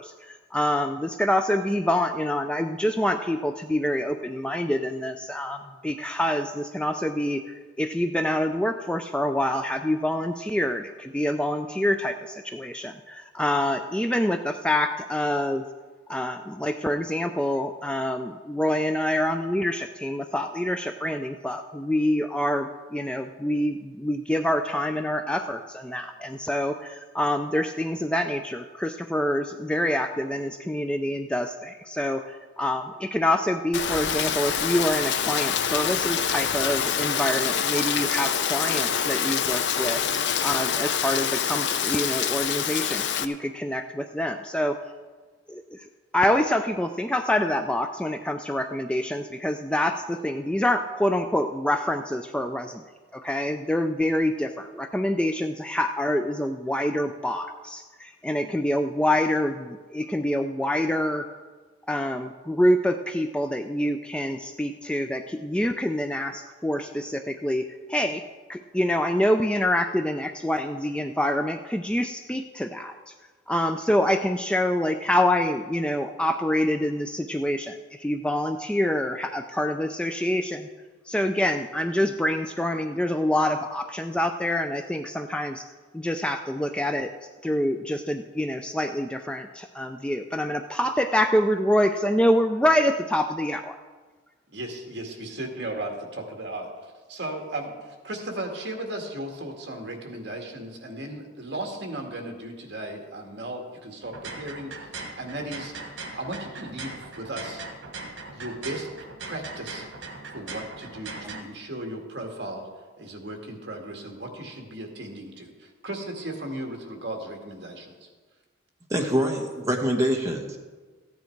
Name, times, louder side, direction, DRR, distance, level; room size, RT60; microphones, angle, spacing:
voice 1, 0.0-15.6 16.1-44.8 45.5-45.9 46.1-52.8 53.1-61.3 61.9-68.2 68.5-73.1 73.5-80.7 81.1-85.7 85.9-87.1 87.4-93.8, left 1 dB, 5° left, 6 dB, 0.3 m, -26 dB
Rain, 33.7-43.2, left 8 dB, 65° left, 0.5 m, -26 dB
voice 2, 94.5-105.7 106.1-107.6 108.3-108.9 109.3-109.9 110.3-112.7 113.0-118.1, right 1 dB, 60° right, 3 dB, 1.8 m, -36 dB
sound 1, 104.0-111.4, right 3 dB, 85° right, 1.5 m, -39 dB
voice 3, 118.9-120.6, equal, 15° right, 1 dB, 1.2 m, -25 dB
14.5 x 9.6 x 4.5 m, 1.4 s
head